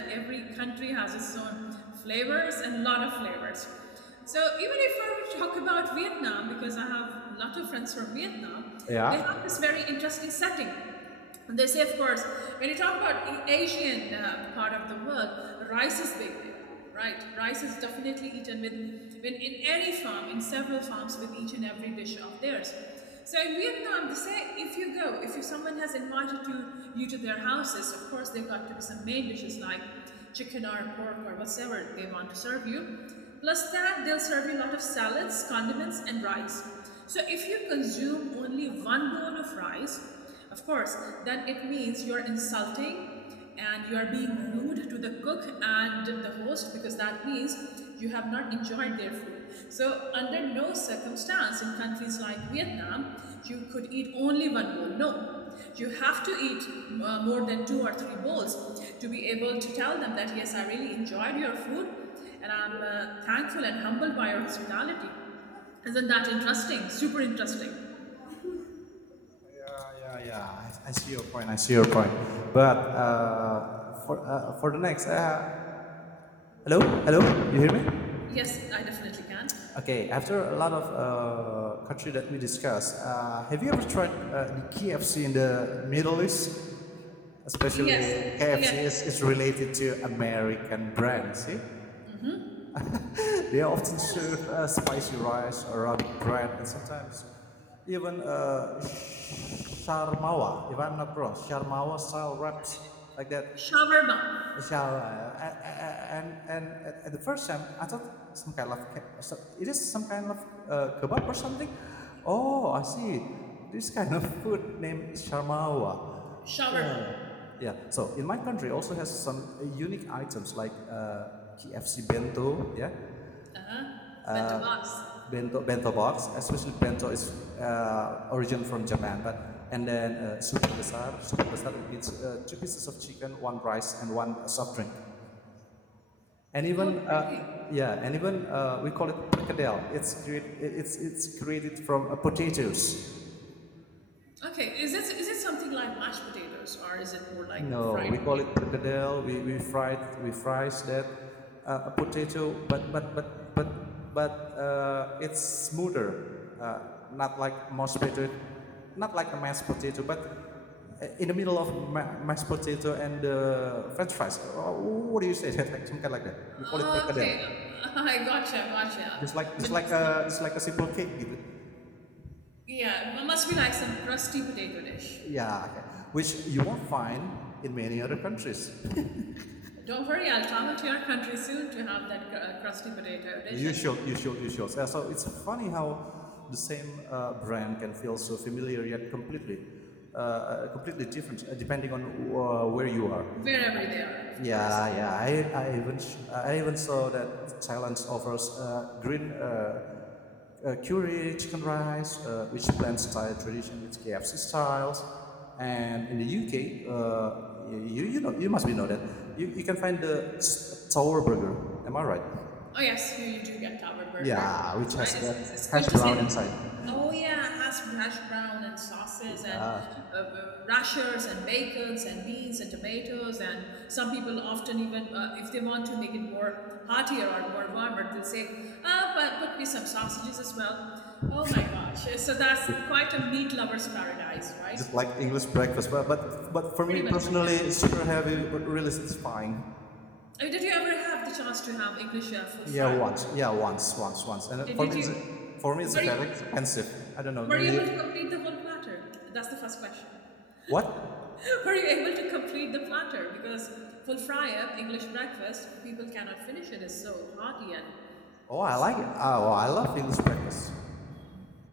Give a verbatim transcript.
Every country has its own flavors and a lot of flavors. So even if we talk about Vietnam, because I have a lot of friends from Vietnam, yeah. they have this very interesting setting. And they say, of course, when you talk about the Asian uh, part of the world, rice is big, right? Rice is definitely eaten with, with in any farm, in several farms, with each and every dish of theirs. So in Vietnam, they say if you go, if you, someone has invited to, you to their houses, of course there got to be some main dishes like chicken or pork or whatever they want to serve you. Plus that, they'll serve you a lot of salads, condiments and rice. So if you consume only one bowl of rice, of course, then it means you're insulting and you are being rude to the cook and the host, because that means you have not enjoyed their food. So under no circumstance in countries like Vietnam, you could eat only one bowl. No, you have to eat uh, more than two or three bowls to be able to tell them that yes, I really enjoyed your food and I'm uh, thankful and humbled by your hospitality. Isn't that interesting? Super interesting. Yeah, I, I see your point. I see your point. But uh, for uh, for the next, uh, hello, hello, you hear me? Yes, I definitely can. Okay. After a lot of uh, country that we discussed, uh, have you ever tried uh, the K F C in the Middle East? Especially yes. K F C yes. is, is related to American brand. See? Mm-hmm. They often serve uh, spicy rice, Arabic bread, and sometimes even uh, sharmawa, if I'm not wrong, sharmawa style wraps like that. Shawarma. Shawarma. And, and, and at the first time, I thought some kind of, it is some kind of uh, kebab or something. Oh, I see. This kind of food named sharmawa. Shawarma. Uh, yeah. So in my country also has some unique items like uh, K F C bento. Yeah. Uh-huh. Bento uh, box. Bento, bento box, especially bento is uh, origin from Japan, but and then uh, super besar. Super besar means uh, two pieces of chicken, one rice, and one soft drink. And even uh, yeah, and even uh, we call it perkedel. It's created. It's it's created from uh, potatoes. Okay, is it is it something like mashed potatoes, or is it more like no? Fried? We call it perkedel. We we fried we fries that uh, a potato, but but but but. But uh, it's smoother, uh, not like mashed potato, not like a mashed potato, but in the middle of ma- mashed potato and uh, French fries. Uh, what do you say? Something like that. We call it uh, okay. I gotcha, gotcha. It's like it's like a it's like a simple cake, gitu. Yeah, it must be like some crusty potato dish. Yeah, okay. Which you won't find in many other countries. Don't worry, I'll travel to your country soon to have that uh, crusty potato dish. You should, you should, you should. Uh, so it's funny how the same uh, brand can feel so familiar yet completely, uh, completely different uh, depending on uh, where you are. Wherever they are. Yeah, yeah. I, I even, I even saw that Thailand offers uh, green uh, uh, curry chicken rice, uh, which blends Thai tradition with K F C styles, and in the U K. Uh, You you know you must be know that you, you can find the Tower Burger. Am I right? Oh yes, you do get Tower Burger. Yeah, which has right. uh, hash brown inside. Oh yeah, hash hash brown and sauces and uh, uh, rashers and bacons and beans and tomatoes, and some people often even uh, if they want to make it more heartier or more warmer, they'll say, ah, but put me some sausages as well. Oh my gosh! So that's quite a meat lover's paradise, right? Just like English breakfast, but but, but for Pretty me personally, it's super heavy but really satisfying. Oh, did you ever have the chance to have English uh, food? Yeah, once. Yeah, once, once, once. And did for me, it's, for me, it's very you, expensive. I don't know. Were you able to complete the whole platter? That's the first question. What? Were you able to complete the platter? Because full fry up English breakfast, people cannot finish it. It's so hearty and. Oh, I like it. Oh, I love English breakfast.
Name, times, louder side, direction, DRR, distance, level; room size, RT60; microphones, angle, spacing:
voice 1, 0.0-3.7 4.0-8.7 9.1-10.8 11.5-16.6 16.9-18.8 19.2-22.8 23.3-26.7 26.9-29.9 30.3-32.9 33.4-40.0 40.3-43.1 43.6-47.6 48.0-53.1 53.4-55.3 55.6-61.9 62.2-65.2 65.8-67.8 78.3-79.5 87.7-88.1 88.5-88.8 92.0-92.5 94.0-94.4 103.6-104.3 116.4-117.1 123.5-124.0 124.3-124.8 136.8-137.4 144.4-148.1 148.5-148.6 166.5-169.3 169.6-169.7 172.7-175.2 179.8-183.8 193.4-194.8 212.7-214.5 214.9-215.5 215.7-216.2 216.9-219.7 220.1-226.6 226.9-230.9 231.3-234.8 235.2-235.3 236.9-237.5 240.4-243.0 244.7-245.1 245.8-246.1 247.4-250.0 250.6-250.7 251.4-253.7 254.1-257.9 261.3-261.5, right 4 dB, 55° right, 6 dB, 0.7 m, -31 dB
voice 2, 68.1-68.7 69.5-75.5 76.6-77.8 79.7-86.5 87.4-91.6 92.7-97.2 97.9-102.8 103.2-103.5 104.6-108.0 108.3-108.8 109.2-110.4 110.6-113.2 113.7-116.2 116.7-117.1 117.6-121.3 121.6-122.9 124.2-124.6 125.3-129.4 129.7-134.9 136.5-137.3 137.7-143.0 147.6-153.3 153.6-153.7 154.1-156.2 156.6-156.8 157.1-158.3 158.9-160.2 160.8-166.3 166.7-167.3 169.2-171.4 173.5-173.7 175.2-179.5 183.5-186.0 186.5-189.6 190.1-193.2 194.4-197.3 197.6-199.8 200.6-205.0 205.6-211.6 211.8-212.2 214.2-215.3 215.7-216.5 216.8-217.0 219.3-219.8 231.2-231.6 234.7-236.2 236.5-239.6 242.6-245.2 245.6-246.3 246.5-247.8 250.7-250.9 258.5-260.7, left 1 dB, 15° left, 6 dB, 0.4 m, -30 dB
13.5 x 11.5 x 3.9 m, 2.9 s
head